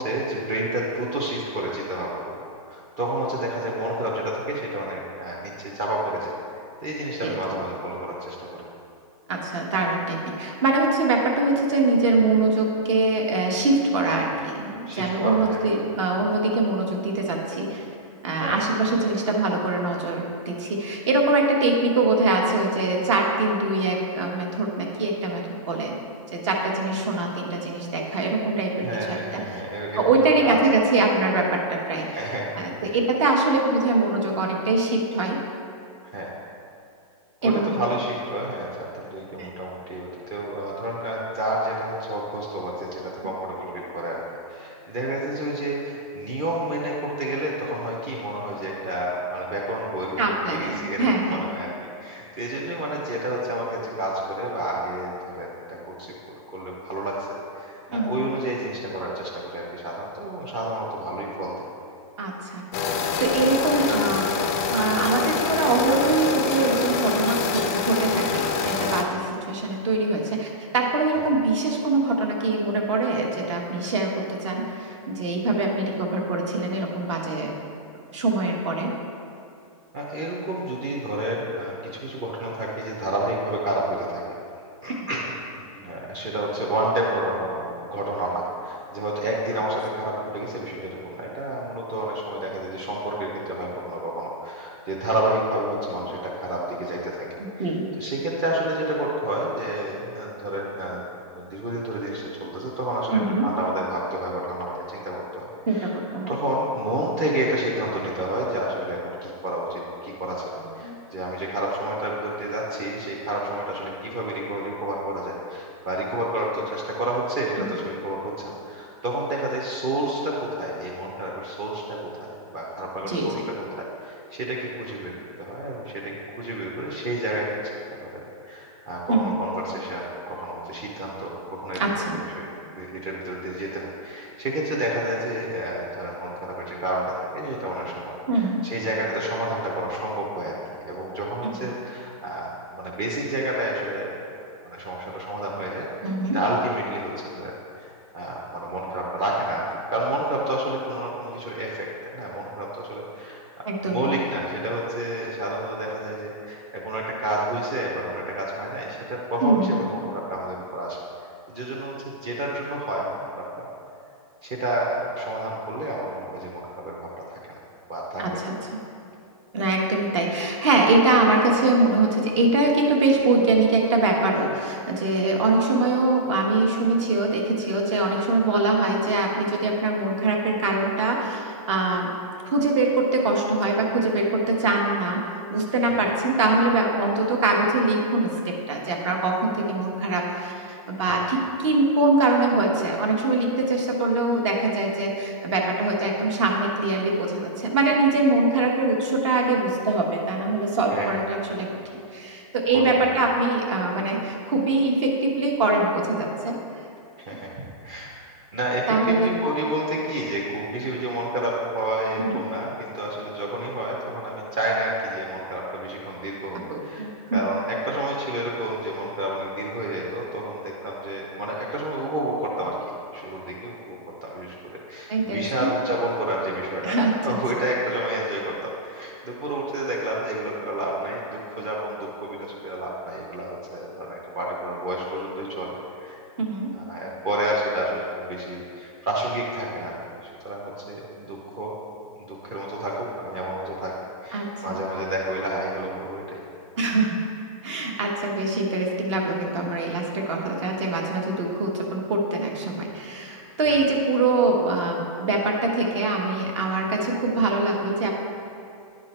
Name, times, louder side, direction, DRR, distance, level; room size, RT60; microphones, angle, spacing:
voice 1, 0.0-2.4 2.7-6.3 6.6-8.6 14.9-15.7 18.4-18.6 28.8-30.6 32.0-33.0 36.0-36.3 37.4-44.2 44.5-50.2 50.5-56.1 56.5-57.3 57.5-61.6 69.1-69.2 71.2-71.3 79.9-84.2 84.8-97.3 97.5-105.9 106.3-110.4 110.7-123.7 124.0-127.5 128.0-128.1 128.4-132.0 132.3-140.5 140.8-144.2 144.6-149.6 149.9-151.9 152.1-161.0 161.5-163.7 164.4-167.6 167.9-168.4 185.9-186.0 191.1-191.2 200.9-201.1 202.7-203.1 207.2-207.5 207.8-208.1 208.5-222.8 223.1-224.5 224.9-226.9 227.2-228.5 228.8-235.7 236.0-236.2 236.7-239.9 240.2-241.8 242.3-243.9 244.2-246.4 253.7-253.8, right 1 dB, 30° right, -4 dB, 0.7 m, -30 dB
voice 2, 9.3-17.9 18.2-26.0 26.3-29.6 30.0-32.1 32.6-35.4 37.4-37.7 39.3-39.5 50.2-51.5 57.9-58.2 62.2-64.3 64.7-77.5 78.1-78.9 97.4-97.9 103.1-103.5 105.7-106.4 110.5-111.0 123.1-123.3 129.1-129.4 131.7-132.2 138.3-138.6 141.4-141.7 146.0-146.4 153.6-154.1 159.4-159.9 168.2-168.8 169.5-182.1 182.4-201.7 202.1-206.6 208.9-209.3 212.2-212.4 216.7-217.4 225.1-225.7 226.8-227.4 236.4-236.7 244.3-244.8 246.8-247.2 247.6-258.1, right 2 dB, 55° right, 1 dB, 1.2 m, -23 dB
sound 1, 62.7-69.0, left 6 dB, 25° left, 0.4 m, -25 dB
10.5 x 3.8 x 4.4 m, 2.6 s
hypercardioid pair, 165°, 19 cm